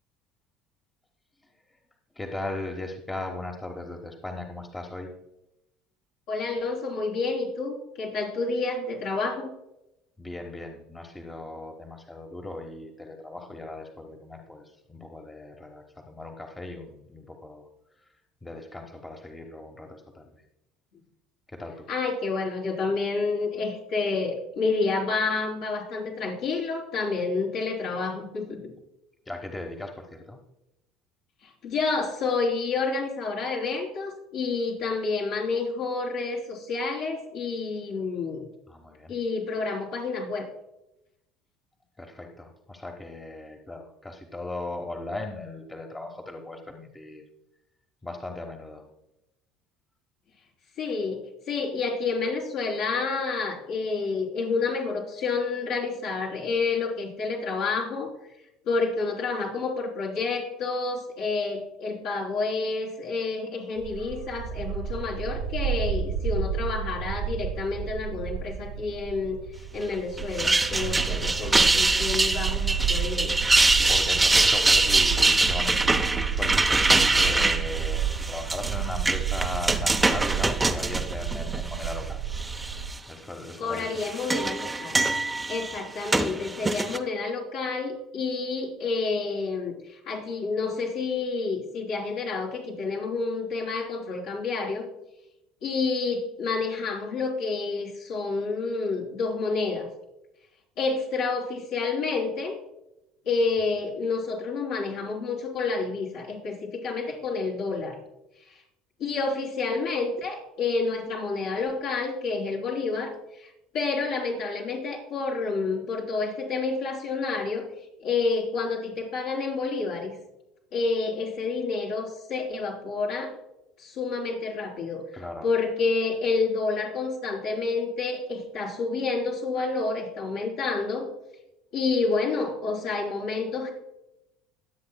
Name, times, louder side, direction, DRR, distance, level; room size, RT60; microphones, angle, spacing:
voice 1, 2.2-5.1 10.2-17.7 18.4-20.3 21.5-21.9 29.3-30.4 38.7-39.1 42.0-47.2 48.0-48.9 73.9-82.2 83.1-84.0 125.1-125.5, left 2 dB, 15° left, 4 dB, 1.2 m, -37 dB
voice 2, 6.3-9.5 21.9-28.7 31.4-38.5 39.1-40.5 50.8-51.2 51.5-58.1 58.7-69.4 69.7-73.4 83.6-85.0 85.5-94.9 95.6-99.9 100.8-102.6 103.3-108.0 108.5-108.6 109.0-117.7 118.0-120.1 120.7-123.3 123.8-125.0 125.4-131.1 131.7-133.7, left 4 dB, 70° left, -4 dB, 3.7 m, -29 dB
Bark, 63.8-82.9, right 8 dB, 65° right, 1.3 m, -31 dB
sound 1, 70.2-81.9 82.4-83.0 83.8-87.0, right 2 dB, 15° right, 0.7 m, -24 dB
20.5 x 7.8 x 2.3 m, 0.89 s
hypercardioid pair, 70°, 0 cm